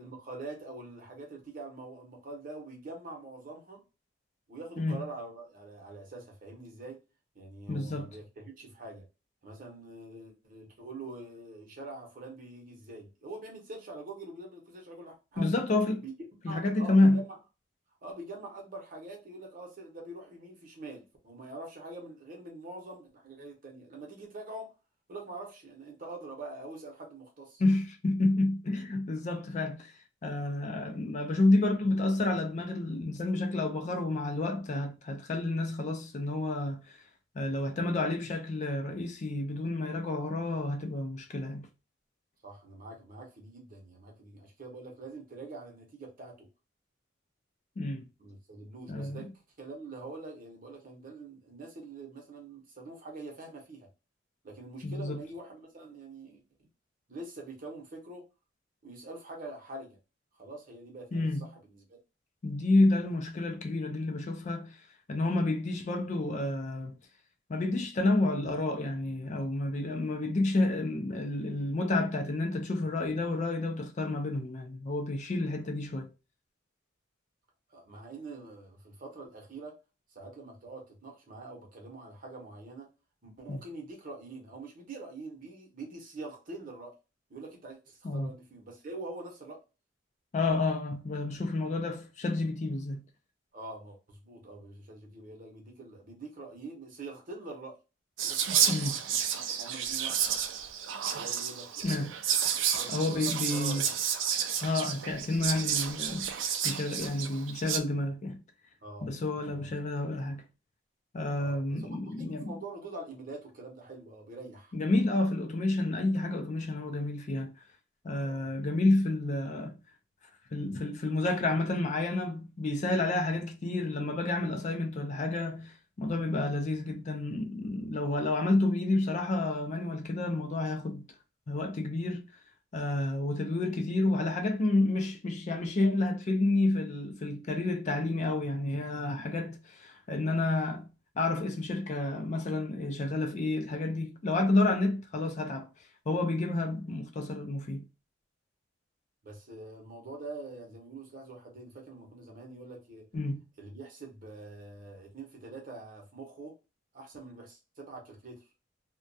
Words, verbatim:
المقالات او الحاجات اللي بتيجي على المو- المقال ده ويجمع معظمها وياخد القرار امم. على على, على اساسها. فاهمني ازاي؟ يعني هو ما بالظبط. بيجتهدش في حاجه. مثلا آه، تقول له آه، شارع فلان بيجي ازاي، هو بيعمل سيرش على جوجل وبيعمل سيرش على كل حاجه. بالظبط، هو في في الحاجات بيجمع دي اه تمام. بيجمع اه بيجمع اكبر حاجات، يقول لك اه سير- ده بيروح يمين في شمال، وما يعرفش حاجه من غير من معظم الحاجات التانيه. لما تيجي تراجعه يقول لك ما اعرفش. يعني انت ادرى بقى، او اسال حد مختص. بالظبط فعلا. آه ما بشوف دي برضو بتأثر على دماغ الإنسان بشكل أو بآخر، ومع الوقت هت- هتخلي الناس خلاص إن هو آه، لو اعتمدوا عليه بشكل رئيسي بدون ما يراجعوا وراه هتبقى مشكلة يعني. صح، انا معاك معاك في دي جدا. يعني معاك في دي، عشان كده بقول لك لازم تراجع على النتيجه بتاعته، مم. ما تستخدملوش. بس ده آه الكلام اللي هقول لك، يعني بقول لك يعني ده الناس اللي مثلا بتستخدمه في حاجه هي فاهمه فيها. لكن المشكله لما يجي بالظبط. واحد مثلا يعني لسه بيكون فكره ويساله في حاجه حرجه، خلاص هي دي بقت هي مم. الصح بالنسبه له. دي ده المشكلة الكبيرة دي اللي بشوفها، إن هو ما بيديش برضو آه ما بيديش تنوع الآراء يعني، أو ما, بي ما بيديكش ال- المتعة بتاعت إن أنت تشوف الرأي ده والرأي ده وتختار ما بينهم، يعني هو بيشيل الحتة دي شوية. مع ان في الفتره الاخيره ساعات لما بتقعد تتناقش معاه او بكلمه على حاجه معينه، ممكن يديك رايين، او مش بيدي رايين، بي- بيدي صياغتين للراي. يقول لك انت عايز تختار اه راي فيهم، بس هو هو نفس الراي. اه اه آه. بشوف الموضوع ده في شات جي بي تي بالذات. اه مظبوط. اه شات جي بي تي بيقول لك بيديك ال... بيديك رايين صياغتين للراي. يقول لك راي مم. واحد هما الاثنين واحد. فهو بيقول لك آه، نعم. هو هو بي بيديك بي راي. اه ك- كأنه يعني بيشغل يعني بيشغل دماغك يعني، اه بس هو ولا بيشغلها ولا حاجة. اه بس هو آم، حلو في يعني موضوع الردود على الايميلات والكلام ده، حلو اه بيريح. جميل اه في الاوتوميشن، اي حاجة اوتوميشن هو جميل فيها. اه آه جميل في ال- في ال- في ال- في المذاكرة عامة معايا أنا، بيسهل عليها حاجات كتير لما باجي أعمل أسايمنت ولا حاجة. الموضوع بيبقى لذيذ جدا. لو لو عملته بإيدي بصراحة مانوال كده الموضوع هياخد وقت كبير آه وتدوير كتير، وعلى حاجات م- مش مش يعني مش هي اللي هتفيدني في ال في الكارير التعليمي أوي، يعني هي حاجات إن أنا أعرف اسم شركة مثلا شغالة في إيه. الحاجات دي لو قعدت أدور على النت خلاص هتعب، هو بيجيبها مختصر مفيد. بس الموضوع ده يعني زي ما بيقولوا سلاح ذو حدين. فاكر لما كنا زمان يقول لك مم. اللي بيحسب آه، اتنين في تلاتة في مخه احسن من اللي بيحسبها على الكالكليتر.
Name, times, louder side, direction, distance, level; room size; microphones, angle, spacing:
voice 1, 0.0-3.8 4.5-7.0 7.3-9.0 9.4-15.5 16.0-16.1 16.5-17.4 18.0-24.7 25.1-27.6 42.4-46.5 48.2-49.3 49.6-53.9 54.4-56.4 57.1-58.2 58.8-60.0 60.3-62.0 77.7-79.7 80.1-82.9 83.2-86.9 87.3-89.6 93.5-97.8 98.2-100.3 101.1-102.3 102.7-103.9 108.8-109.1 109.4-109.7 111.3-114.8 118.2-118.5 149.2-153.0 153.6-156.5 156.9-158.5, right 2 dB, 45° right, 0.8 m, -45 dB
voice 2, 4.8-5.1 7.7-8.1 15.4-16.0 16.4-17.2 27.6-29.9 30.2-36.8 37.4-41.7 47.8-48.0 48.9-49.3 54.8-55.2 61.1-61.5 62.4-64.8 65.1-66.9 67.5-76.1 83.5-83.6 88.0-88.3 90.3-93.0 98.7-99.0 101.8-102.1 102.9-103.8 104.6-106.3 106.6-108.4 109.0-110.4 111.1-112.5 114.7-117.5 118.0-119.7 120.5-131.1 131.5-132.3 132.7-140.9 141.2-145.7 146.1-147.8 153.1-153.4, left 2 dB, 40° left, 0.4 m, -30 dB
Whispering, 98.2-107.8, right 8 dB, 75° right, 0.4 m, -31 dB
2.3 x 2.2 x 2.6 m
head